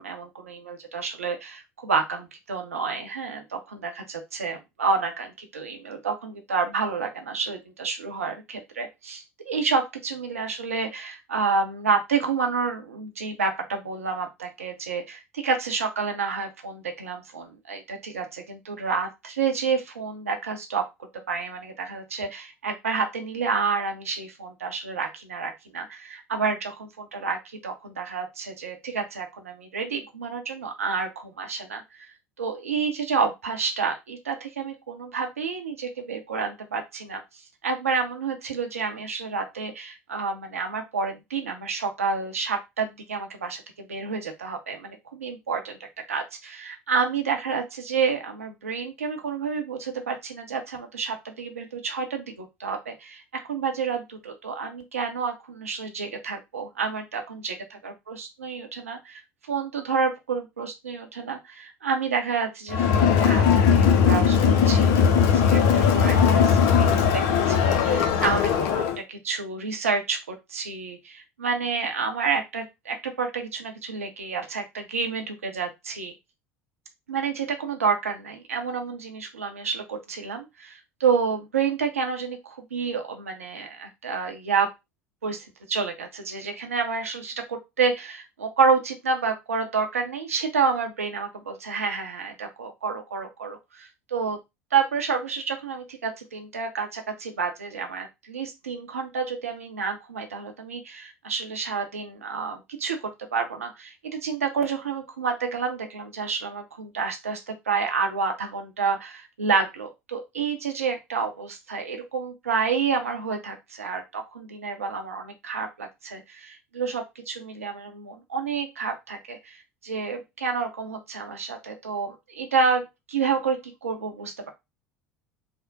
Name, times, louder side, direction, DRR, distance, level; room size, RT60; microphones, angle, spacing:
voice 1, 0.0-20.8 21.3-32.1 32.4-37.2 37.6-45.8 46.1-57.5 57.8-59.2 59.5-76.1 77.1-84.7 85.2-94.4 94.7-103.0 103.3-124.5, right 5 dB, 80° right, 4 dB, 0.7 m, -29 dB
Crowd, 62.7-69.0, left 7 dB, 55° left, 0.5 m, -19 dB
3.3 x 2.1 x 3.8 m, 0.22 s
figure-of-eight pair, 70°, 8 cm